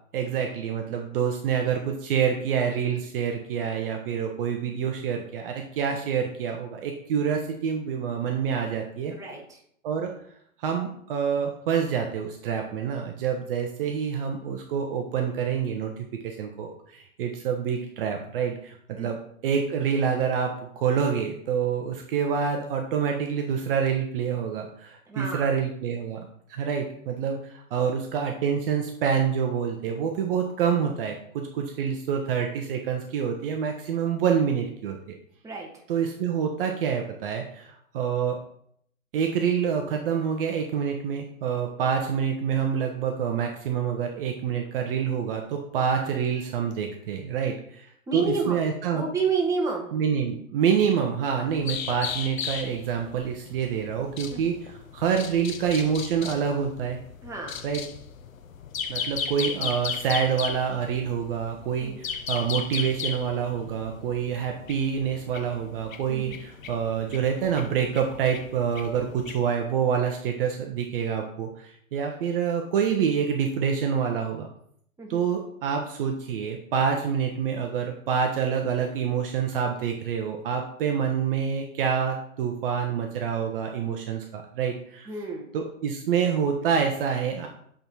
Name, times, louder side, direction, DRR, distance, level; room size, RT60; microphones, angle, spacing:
voice 1, 0.1-9.1 9.8-10.1 10.6-19.2 19.4-35.2 35.9-38.4 39.1-49.0 49.9-57.0 57.6-57.8 58.9-74.5 75.1-85.1 85.5-87.5, right 7 dB, 40° right, 3 dB, 0.9 m, -27 dB
voice 2, 9.1-9.4 19.0-19.1 25.1-25.5 35.4-35.7 48.1-48.6 48.9-49.9 54.3-54.4 57.2-57.5 61.8-62.0 66.1-66.4 75.0-75.2 85.1-85.5, right 4 dB, 5° right, -2 dB, 1.3 m, -29 dB
sound 1, 51.5-69.5, left 7 dB, 70° left, 0.7 m, -37 dB
7.8 x 3.9 x 4.6 m, 0.67 s
figure-of-eight pair, 110°, 41 cm